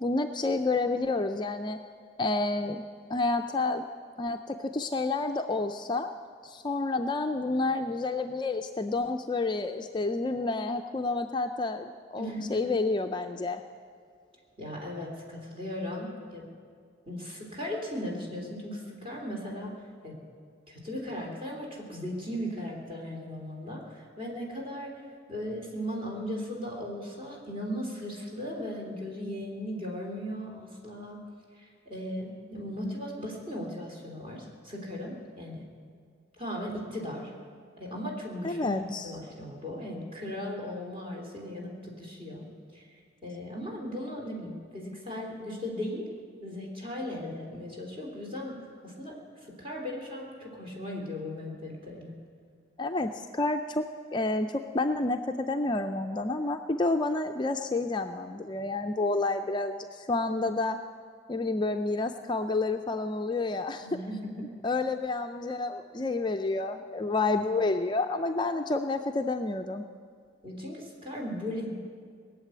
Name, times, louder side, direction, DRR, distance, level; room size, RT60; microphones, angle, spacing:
voice 1, 0.0-1.8 2.2-2.8 3.1-3.8 4.2-6.1 6.4-13.6 38.4-39.1 52.8-53.8 54.1-60.8 61.3-63.9 64.6-69.8, left 3 dB, 25° left, 5 dB, 0.4 m, -29 dB
voice 2, 12.2-12.7 14.6-16.5 17.1-19.7 20.0-20.2 20.7-24.9 25.3-31.2 31.6-35.7 36.4-37.3 37.8-42.5 42.7-42.8 43.2-46.1 46.4-48.6 48.8-52.1 63.8-64.4 70.4-71.7, left 1 dB, 30° right, -1 dB, 3.2 m, -37 dB
19.5 x 7.5 x 9.6 m, 2.1 s
head